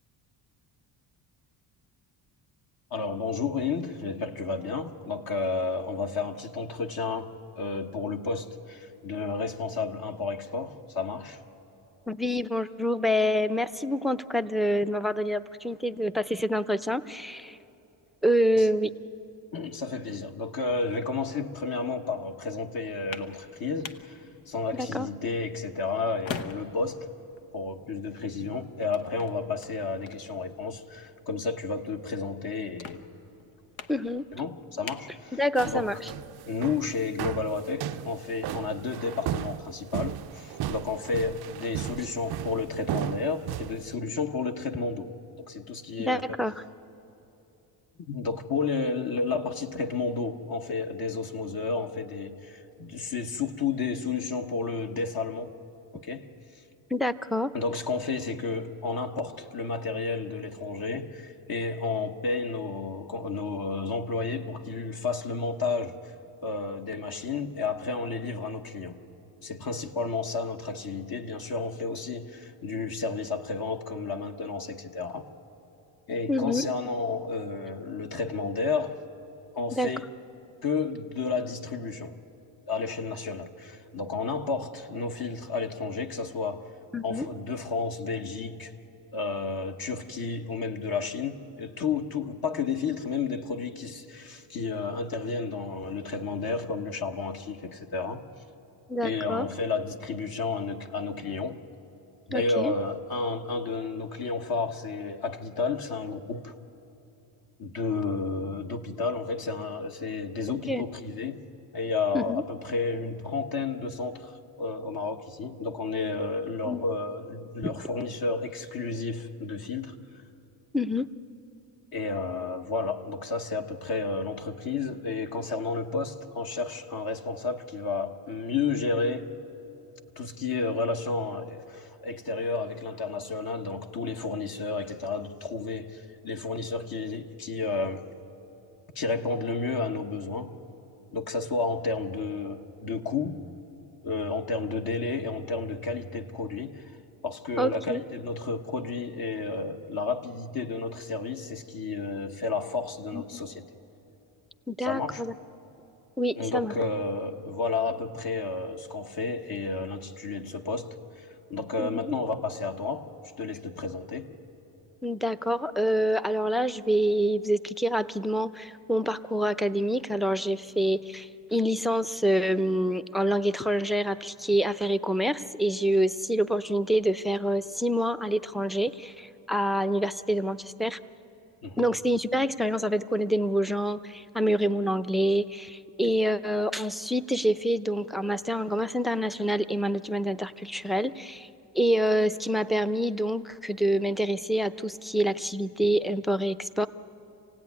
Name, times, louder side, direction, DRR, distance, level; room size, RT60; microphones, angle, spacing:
voice 1, 2.9-11.4 18.6-18.7 19.5-27.1 27.5-33.0 34.3-35.4 35.6-35.9 36.4-46.4 48.0-55.6 55.9-56.3 56.5-56.6 57.5-66.1 66.4-69.0 69.4-75.3 76.1-79.0 79.5-80.1 80.6-82.2 82.7-86.7 87.0-88.7 89.1-98.2 99.0-101.6 102.3-106.5 107.6-111.4 111.7-119.9 121.9-129.3 130.2-138.0 138.9-140.5 141.1-143.5 144.0-147.0 147.2-153.7 154.8-155.2 156.3-163.1 163.4-164.3 181.6-181.9, left 4 dB, 50° left, 5 dB, 1.5 m, -31 dB
voice 2, 12.1-17.6 18.2-18.9 24.8-25.1 33.9-34.2 35.3-36.0 46.1-46.5 56.9-57.5 76.3-76.6 79.8-79.9 86.9-87.3 98.9-99.5 102.3-102.7 110.7-110.8 112.1-112.4 116.7-116.8 117.6-117.7 120.7-121.1 147.6-148.0 153.1-153.4 154.7-155.3 156.2-156.7 161.8-162.2 165.0-181.0 181.8-191.5 191.7-196.9, equal, ahead, 11 dB, 0.6 m, -27 dB
sound 1, 22.8-35.9, left 6 dB, 75° left, 1.2 m, -46 dB
sound 2, 35.6-43.9, right 13 dB, 55° right, 0.5 m, -35 dB
27.0 x 17.0 x 9.6 m, 2.9 s
cardioid pair, 90°, 46 cm